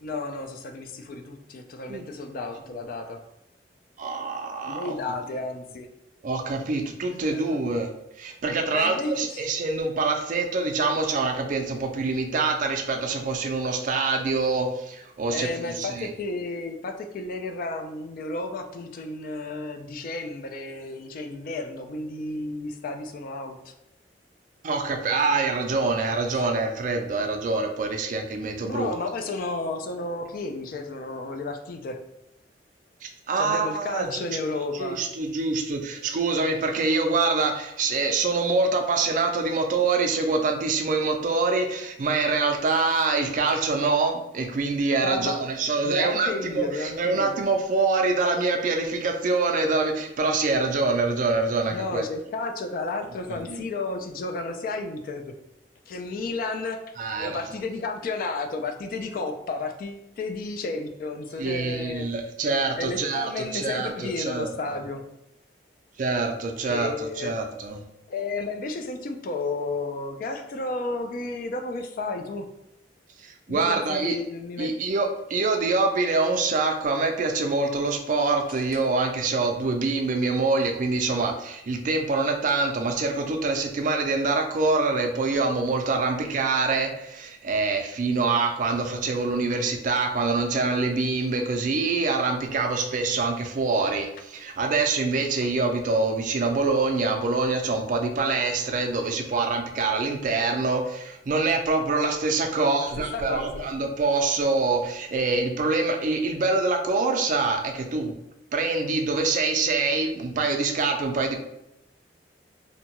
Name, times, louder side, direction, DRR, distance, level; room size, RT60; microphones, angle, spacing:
voice 1, 0.0-3.2 4.6-5.9 7.1-7.7 8.7-9.4 15.3-23.7 26.3-26.4 28.6-32.0 33.4-35.0 45.0-45.4 45.8-47.4 51.7-55.3 55.9-56.8 57.2-62.1 62.8-65.0 66.7-67.3 68.1-72.5 73.5-74.8 78.6-78.8 102.8-103.6, left 3 dB, 50° left, 6 dB, 0.3 m, -32 dB
voice 2, 4.0-4.8 6.2-7.9 8.2-16.1 24.6-28.9 33.3-34.3 34.8-52.0 53.3-53.6 57.0-57.4 61.4-64.5 66.0-67.8 73.2-74.2 74.6-108.2 108.5-111.4, right 3 dB, 45° right, 4 dB, 0.4 m, -25 dB
2.7 x 2.2 x 2.9 m, 0.84 s
head